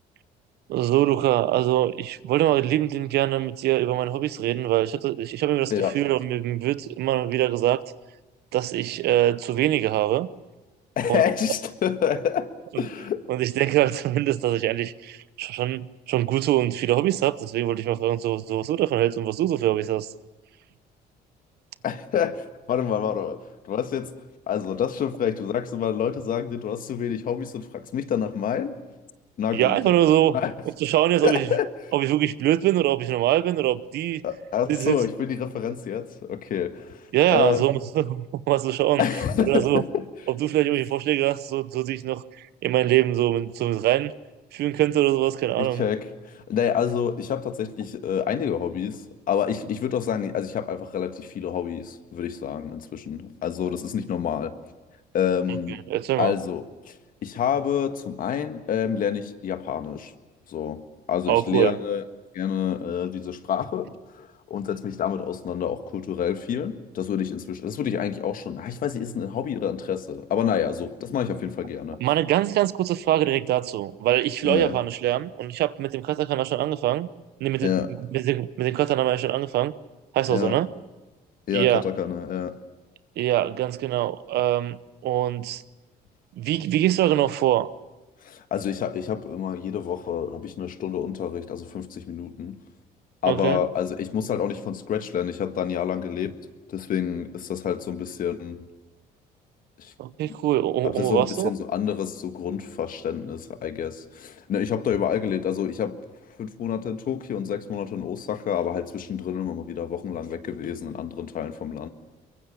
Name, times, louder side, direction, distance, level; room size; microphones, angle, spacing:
voice 1, 0.7-7.8 8.5-10.3 11.1-11.2 13.3-20.1 29.5-30.3 30.8-31.5 31.9-34.2 34.7-35.0 37.1-39.0 39.5-39.8 40.4-44.1 44.5-45.8 55.9-56.3 61.3-61.7 72.0-77.1 77.4-79.7 80.1-80.7 81.5-81.8 83.2-84.8 85.0-85.6 86.4-87.7 93.3-93.6 100.0-101.5, right 14 dB, 75° right, 0.8 m, -23 dB
voice 2, 11.0-12.5 12.8-13.2 21.8-23.4 23.7-24.1 24.5-28.8 29.4-29.9 30.3-30.5 31.2-31.7 34.2-37.7 39.0-40.1 45.6-54.5 55.1-55.8 56.2-60.1 60.5-60.8 61.1-62.0 62.3-72.0 74.4-74.8 77.6-77.9 80.3-80.6 81.5-82.6 88.2-92.6 93.2-96.4 96.7-98.7 99.8-99.9 100.2-100.4 100.8-106.0 106.4-111.9, left 8 dB, 55° left, 1.6 m, -28 dB
23.5 x 23.0 x 7.1 m
cardioid pair, 110°, 17 cm